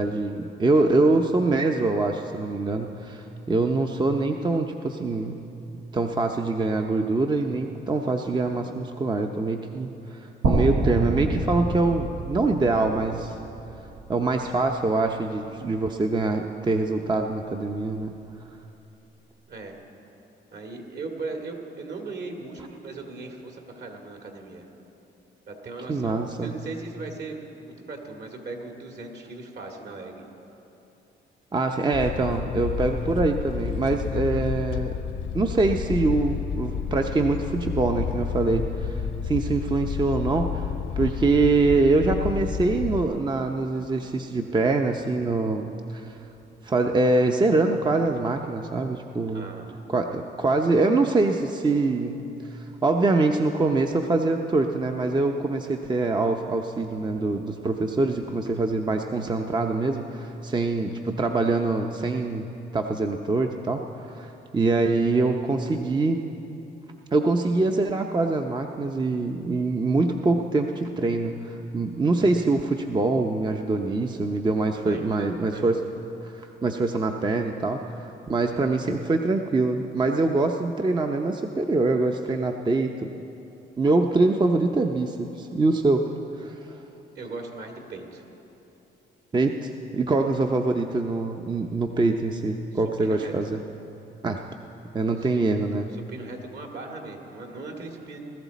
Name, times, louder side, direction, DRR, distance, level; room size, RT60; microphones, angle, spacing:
voice 1, 0.0-5.5 5.7-13.3 14.1-18.1 25.9-26.5 31.5-35.0 35.3-40.7 41.0-46.2 46.6-49.5 49.9-62.5 62.7-66.3 67.1-75.8 76.2-83.1 83.8-86.1 86.4-86.8 89.3-93.6 94.2-94.4 94.9-95.9, right 3 dB, 25° right, 4 dB, 0.6 m, -24 dB
sound 1, 10.4-14.5, right 2 dB, 85° right, 1.5 m, -28 dB
voice 2, 20.5-24.6 25.5-30.2 49.3-49.8 74.9-75.8 87.2-88.2 90.2-90.4 92.7-93.3 95.2-95.3 96.1-98.2, right 3 dB, 55° right, 1 dB, 2.3 m, -38 dB
sound 2, 31.9-43.1, left 7 dB, 80° left, 0.9 m, -30 dB
19.5 x 14.0 x 4.1 m, 3.0 s
cardioid pair, 90°, 20 cm